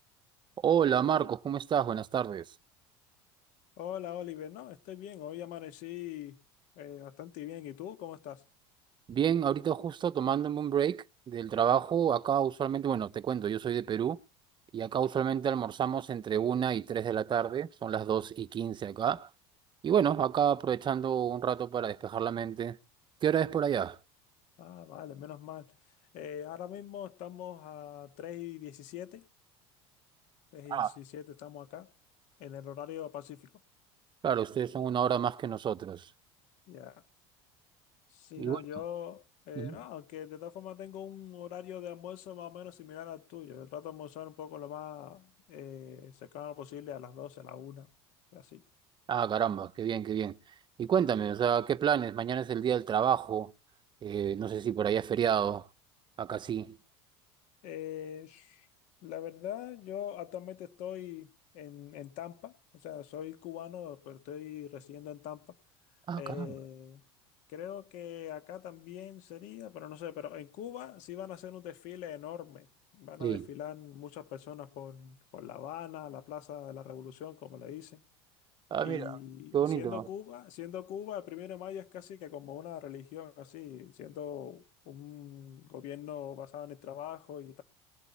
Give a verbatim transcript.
Hola Marcos, ¿cómo estás? Buenas tardes. Hola Oliver, no, estoy bien, hoy amanecí eh, bastante bien. ¿Y tú cómo estás? Bien, ahorita justo tomándome un break del trabajo. Acá usualmente, bueno, te cuento, yo soy de Perú y acá usualmente almorzamos entre una y tres de la tarde, son las dos y quince acá. Y bueno, acá aprovechando un rato para despejar la mente. ¿Qué hora es por allá? Ah, vale, menos mal. Eh, ahora mismo estamos a tres y diecisiete, tres y Ah, diecisiete estamos acá, en el horario pacífico. claro, ustedes son una hora más que nosotros. Ya. Sí, Y no, bueno, yo, eh, ujú. no, aunque de todas formas tengo un horario de almuerzo más o menos similar al tuyo. Yo trato de almorzar un poco lo más eh, cercano posible a las doce, a la una, y así. Ah, caramba, qué bien, qué bien. Y cuéntame, o sea, ¿qué planes? Mañana es el día del trabajo, eh, no sé si por allá es feriado, acá sí. Eh, la verdad, yo actualmente estoy en, en Tampa, o sea, soy cubano, pero estoy residiendo en Tampa. Ah, caramba. Eh, Creo que acá también sería, pero no sé, pero en Cuba sí van a hacer un desfile enorme. Van a Sí. desfilar muchas personas por, por La Habana, la Plaza de la Revolución, como le dicen. Ah, mira, qué Y siendo bonito. Cuba, siendo Cuba, el primero de mayo es casi que como una religión, así, siendo un gobierno basado en el trabajo y tal.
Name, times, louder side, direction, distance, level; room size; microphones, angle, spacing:
voice 1, 0.6-2.5 9.1-14.2 14.7-19.3 19.8-22.8 23.2-24.0 30.7-30.9 34.2-36.1 38.4-38.6 39.6-39.8 49.1-50.4 50.8-53.5 54.0-55.7 56.2-56.8 66.1-66.5 73.2-73.4 78.7-79.2 79.5-80.1, right 9 dB, 35° right, 0.7 m, -29 dB
voice 2, 3.8-6.4 6.7-8.4 24.6-25.7 26.1-29.2 30.5-31.9 32.4-33.5 36.7-37.0 38.1-47.9 48.3-48.6 57.6-58.7 59.0-65.5 66.2-67.0 67.5-72.7 72.9-78.0 78.8-87.6, left 10 dB, 65° left, 1.7 m, -43 dB
20.0 x 8.4 x 8.3 m
supercardioid pair, 95°, 14 cm